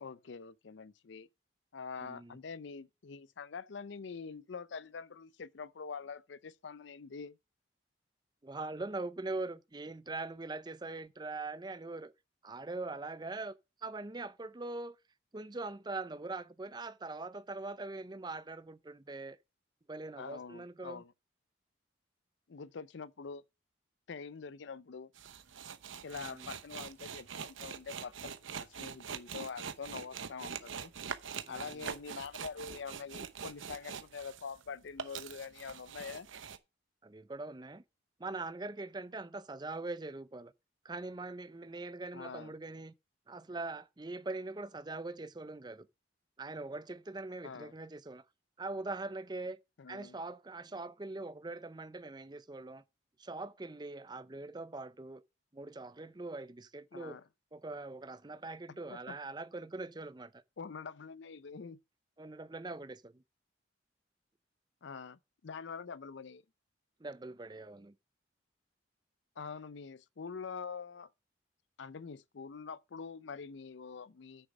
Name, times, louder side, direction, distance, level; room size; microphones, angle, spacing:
voice 1, 0.0-1.3 1.7-7.4 20.2-21.1 22.5-23.4 24.1-25.1 26.0-30.9 31.5-36.3 42.1-42.5 47.4-47.7 49.8-50.2 56.9-57.2 58.9-59.2 60.6-61.8 64.8-66.4 69.4-71.1 71.8-74.5, left 5 dB, 70° left, 0.5 m, -45 dB
voice 2, 2.0-2.4 8.4-12.1 12.4-13.5 13.8-15.0 15.3-19.4 19.9-21.0 26.1-26.5 31.5-31.8 37.0-37.8 38.2-40.5 40.8-42.9 43.3-45.9 46.4-48.2 48.6-49.6 49.9-52.8 53.2-55.2 55.5-57.2 57.5-60.4 62.2-63.2 67.0-67.9, right 2 dB, 20° right, 0.5 m, -42 dB
sound 1, 25.2-34.6 34.9-36.6, right 7 dB, 85° right, 0.9 m, -44 dB
9.1 x 6.8 x 5.0 m
head